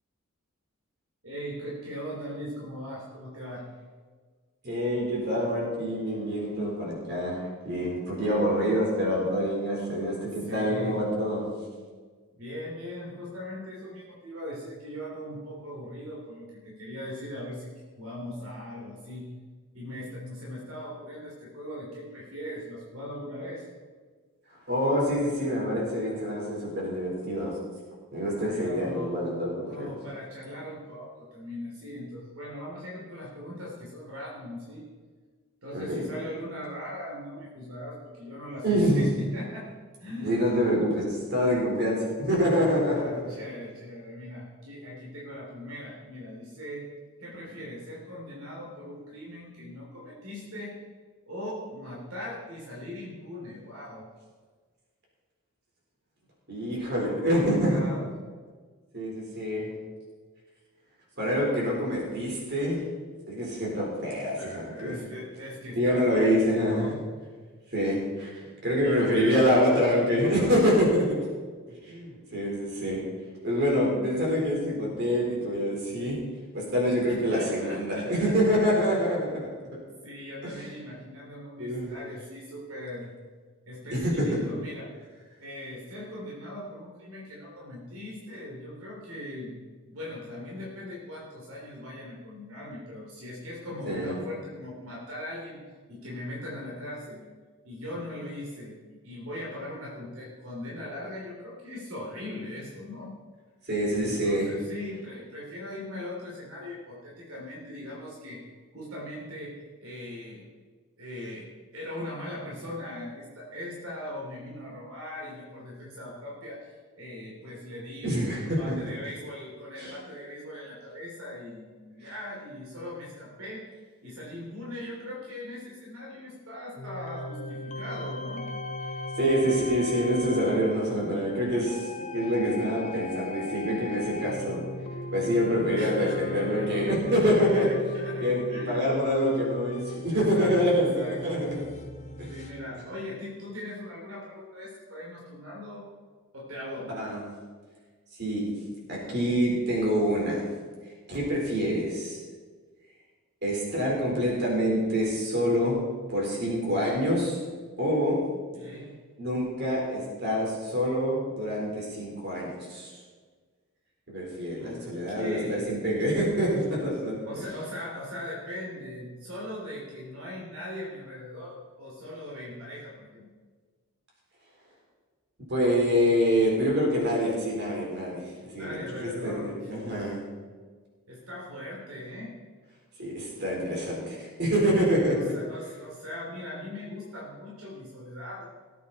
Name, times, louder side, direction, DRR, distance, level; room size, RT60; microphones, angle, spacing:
voice 1, 1.2-3.7 10.4-11.0 12.3-17.7 18.0-19.3 19.7-23.7 28.4-29.2 29.7-34.9 35.6-39.7 40.0-40.4 41.0-41.2 42.7-46.9 47.2-50.8 51.3-54.1 56.6-58.1 64.4-67.0 68.8-70.8 77.0-78.6 79.0-79.4 80.0-83.1 83.7-84.9 85.4-89.6 89.8-95.6 95.9-97.2 97.6-103.1 104.0-110.5 111.0-111.5 111.7-123.7 124.0-128.5 135.7-137.2 137.5-138.9 140.1-141.4 142.3-145.9 146.3-147.0 158.5-159.0 164.6-164.9 165.2-165.7 167.2-173.3 178.5-180.0 181.1-182.3 185.1-188.5, left 1 dB, 70° right, -4 dB, 3.2 m, -40 dB
voice 2, 4.6-11.5 24.7-27.6 28.1-29.9 35.7-36.0 38.6-39.1 40.2-43.3 56.5-57.8 58.9-59.7 61.2-62.8 63.3-65.0 65.7-66.9 67.7-68.3 68.6-71.1 71.8-73.0 73.4-76.2 76.5-79.3 80.4-80.5 81.6-82.0 83.9-84.4 93.9-94.2 103.7-104.5 118.0-118.9 119.8-119.9 129.2-134.6 135.1-137.7 138.2-140.9 141.2-141.5 142.2-142.3 146.9-147.2 148.2-148.5 148.9-150.4 151.1-152.2 153.4-155.8 156.1-157.4 157.8-158.2 159.2-162.9 164.1-167.2 175.5-180.2 183.0-185.3, equal, 50° right, -3 dB, 4.2 m, -26 dB
sound 1, 126.8-142.5, left 2 dB, 30° left, 1.1 m, -37 dB
18.5 x 8.4 x 4.2 m, 1.5 s
head